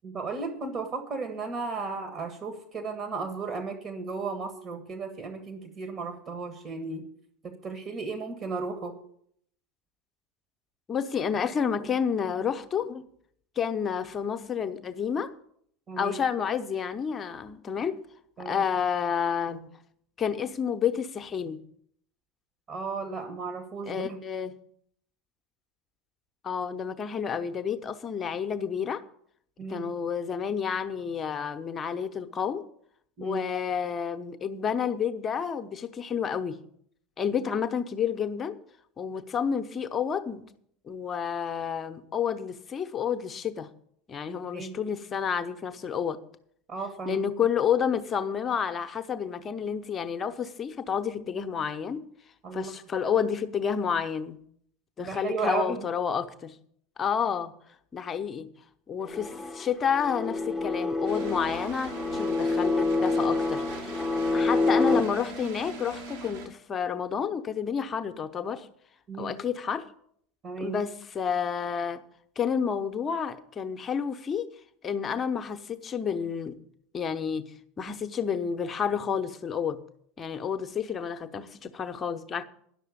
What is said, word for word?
بقولك كنت بفكر ان انا اشوف كده ان انا ازور اماكن جوه مصر وكده، في اماكن كتير ما رحتهاش يعني. تقترحي لي ايه ممكن اروحه؟ بصي، انا اخر مكان روحته كان في مصر القديمه او تمام. شارع المعز يعني. آه، تمام. تمام. آه كان اسمه بيت السحيمي. اه لا، ما اعرفوش ده. اه آه، ده مكان حلو قوي. ده بيت اصلا لعيله كبيره، مم. كانوا زمان يعني آه، من عاليه القوم. مم. واتبنى البيت ده بشكل حلو قوي. البيت عامه كبير جدا، ومتصمم فيه اوض، واوض للصيف واوض للشتاء. يعني هما مش طول تمام. السنه قاعدين في نفس الاوض، اه لان فاهمة. كل اوضه متصممه على حسب المكان اللي انت يعني. لو في الصيف هتقعدي في اتجاه معين، فش... الله. فالاوض دي في اتجاه معين ده تدخلك حلو هوا قوي. وطراوه اكتر. اه، ده حقيقي. وفي الشتاء نفس الكلام، اوض معينه عشان تدخلك دفى اكتر. حتى انا لما رحت هناك، رحت كنت في رمضان وكانت الدنيا حر تعتبر، او مم. اكيد حر. تمام. بس آه، كان الموضوع كان حلو فيه ان انا ما حسيتش بال يعني ما حسيتش بال... بالحر خالص في الاوض. يعني الاوض الصيفي لما دخلتها ما حسيتش بحر خالص، بالعكس.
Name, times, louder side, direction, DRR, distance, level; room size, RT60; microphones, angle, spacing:
voice 1, 0.0-7.1 7.4-8.9 15.9-16.2 18.4-18.7 22.7-24.2 29.6-29.8 33.2-33.4 44.5-44.8 46.7-47.2 52.4-52.7 55.0-55.8 69.1-69.3 70.4-70.8, right 4 dB, 35° right, 5 dB, 1.8 m, -34 dB
voice 2, 10.9-13.0 13.6-15.3 16.0-18.0 18.4-19.7 20.2-21.6 23.9-24.5 26.4-29.0 29.7-32.6 33.2-36.6 37.2-38.6 39.0-40.4 40.8-43.7 44.1-46.2 47.0-52.0 52.5-54.4 55.0-56.5 57.0-57.5 57.9-58.5 58.9-64.0 64.3-68.7 69.2-69.9 70.6-72.0 72.4-74.5 74.8-76.6 76.9-77.5 77.8-79.8 80.2-82.4, left 7 dB, 30° left, 10 dB, 1.0 m, -30 dB
sound 1, 59.1-65.0, left 3 dB, 10° left, 1.0 m, -27 dB
sound 2, 61.0-66.5, right 2 dB, 60° right, 2.4 m, -40 dB
11.0 x 6.5 x 8.4 m, 0.66 s
figure-of-eight pair, 75°, 0 cm